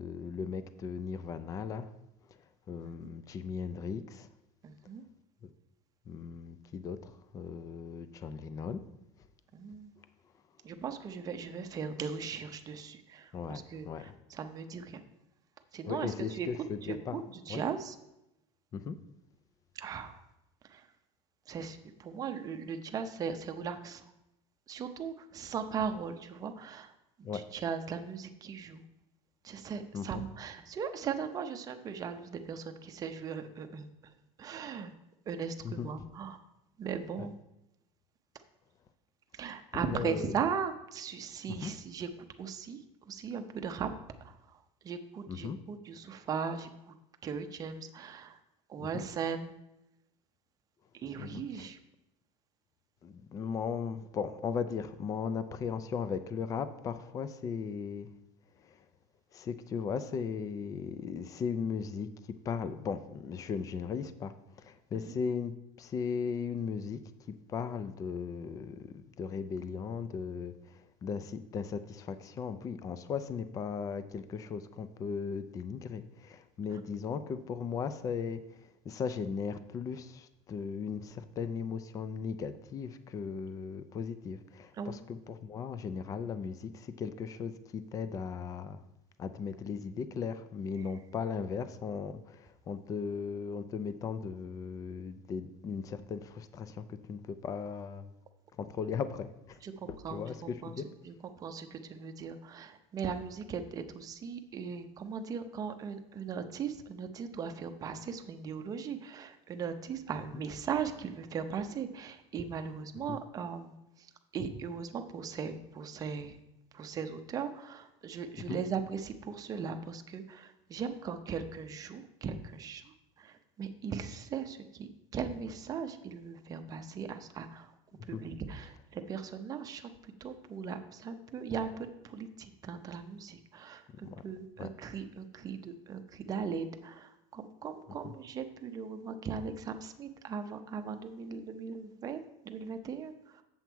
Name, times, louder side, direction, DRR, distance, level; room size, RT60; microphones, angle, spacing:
voice 1, 0.0-1.9 2.3-2.4 2.7-4.3 5.4-5.5 6.1-8.9 13.3-14.1 15.9-17.2 17.5-17.6 18.7-19.0 27.2-27.5 29.9-30.2 35.6-35.9 37.2-37.3 39.8-40.3 41.5-41.7 45.3-45.6 48.8-49.0 51.2-51.7 53.0-58.1 58.6-58.8 59.3-88.8 89.2-98.1 98.6-99.6 100.1-100.9 113.1-113.2 118.5-118.6 128.1-128.2 134.0-134.2 134.6-134.7 138.0-138.1, left 6 dB, 25° left, 13 dB, 0.4 m, -37 dB
voice 2, 4.6-5.0 9.5-9.9 10.6-15.0 15.7-16.5 16.8-18.0 19.7-20.2 20.7-20.9 21.5-24.1 24.7-26.9 27.2-28.8 29.4-33.9 34.4-34.9 35.3-36.4 36.8-37.3 39.3-42.1 42.4-42.8 43.1-43.9 44.2-44.3 44.8-46.9 47.2-48.4 48.7-49.5 50.9-51.8 64.9-65.1 76.7-76.8 84.8-85.0 99.6-100.7 101.0-114.1 114.3-116.4 116.7-127.7 128.1-143.4, right 6 dB, 25° right, 7 dB, 0.7 m, -38 dB
7.7 x 7.1 x 4.5 m, 0.89 s
cardioid pair, 160°, 14 cm